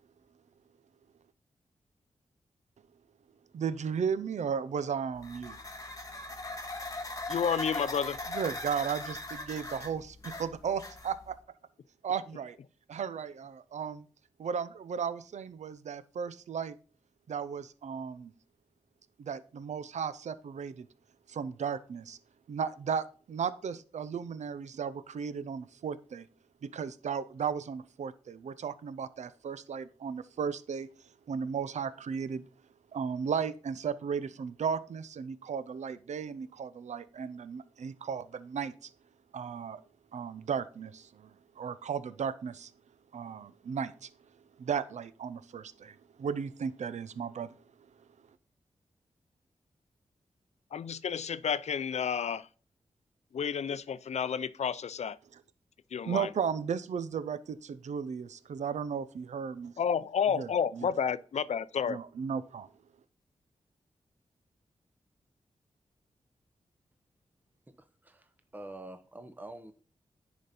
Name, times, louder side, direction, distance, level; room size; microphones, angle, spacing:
voice 1, 3.5-5.6 8.3-11.4 12.0-12.6 12.9-14.1 14.4-16.8 17.3-18.3 19.2-20.9 21.3-22.2 22.5-26.3 26.6-30.9 31.3-32.5 32.9-38.9 39.3-39.8 40.1-41.3 41.6-42.7 43.1-44.1 44.6-47.5 56.0-59.7 60.4-60.9 61.9-62.7, right 7 dB, 80° right, 0.6 m, -35 dB
sound 1, 5.2-11.4, left 2 dB, 30° left, 1.6 m, -39 dB
voice 2, 7.3-8.2 50.7-52.5 53.3-55.2 55.9-56.3 59.8-62.0, left 7 dB, 70° left, 0.5 m, -31 dB
voice 3, 67.8-69.7, right 1 dB, 15° right, 0.8 m, -47 dB
10.0 x 5.2 x 4.2 m
wide cardioid pair, 90°, 12 cm